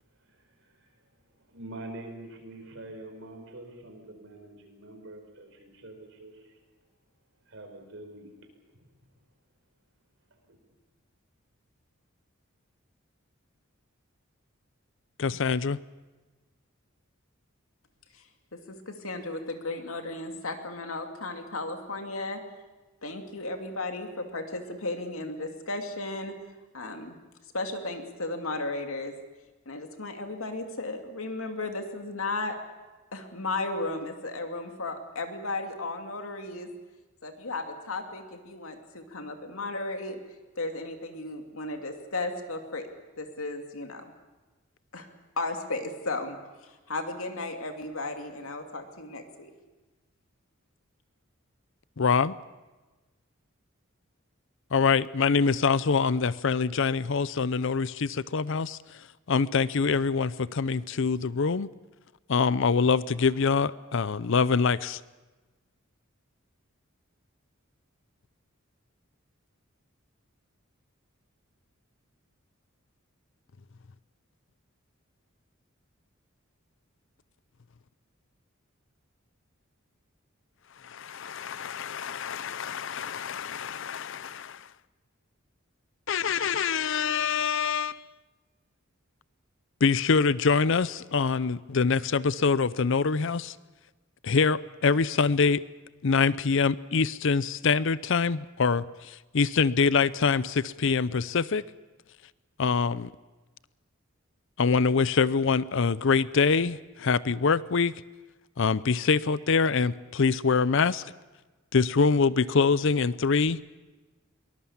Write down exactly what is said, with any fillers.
My name is Misael Montes. I'm the managing member of Desi Services. Have a good week. Cassandra. This is Cassandra with the Great Notary in Sacramento County, California. Thank you, everybody, for participating in the discussion. Um, special thanks to the moderators. And I just want everybody to remember this is not my room. It's a room for everybody, all notaries. So if you have a topic, if you want to come up and moderate, if there's anything you want to discuss, feel free. This is, you know, our space. So have a good night, everybody, and I will talk to you next week. Rob. All right. My name is Oswald. I'm that friendly giant host on the Notary Streets of Clubhouse. Um, thank you, everyone, for coming to the room. Um, I would love to give y'all uh, love and likes. Be sure to join us on the next episode of The Notary House here every Sunday, nine p.m. Eastern Standard Time or Eastern Daylight Time, six p.m. Pacific. Um, I want to wish everyone a great day, happy work week. Um, be safe out there and please wear a mask. This room will be closing in three,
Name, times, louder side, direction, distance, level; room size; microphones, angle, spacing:
voice 1, 0.0-6.6 7.4-8.9 10.4-10.6, right 2 dB, 65° right, 5.0 m, -46 dB
voice 2, 15.2-15.8 52.0-52.3 54.7-58.8 59.3-61.7 62.3-65.0 80.8-84.7 86.1-88.0 89.8-93.5 94.2-95.6 96.0-101.6 102.6-103.1 104.6-107.9 108.6-111.1 111.7-113.6, left 5 dB, 65° left, 0.6 m, -25 dB
voice 3, 18.5-22.4 23.0-26.3 26.7-27.2 27.5-29.1 29.7-32.6 33.1-36.7 37.2-40.2 40.5-42.9 43.2-44.1 44.9-45.1 45.4-49.5, left 2 dB, 85° left, 2.6 m, -35 dB
23.0 x 20.0 x 7.3 m
head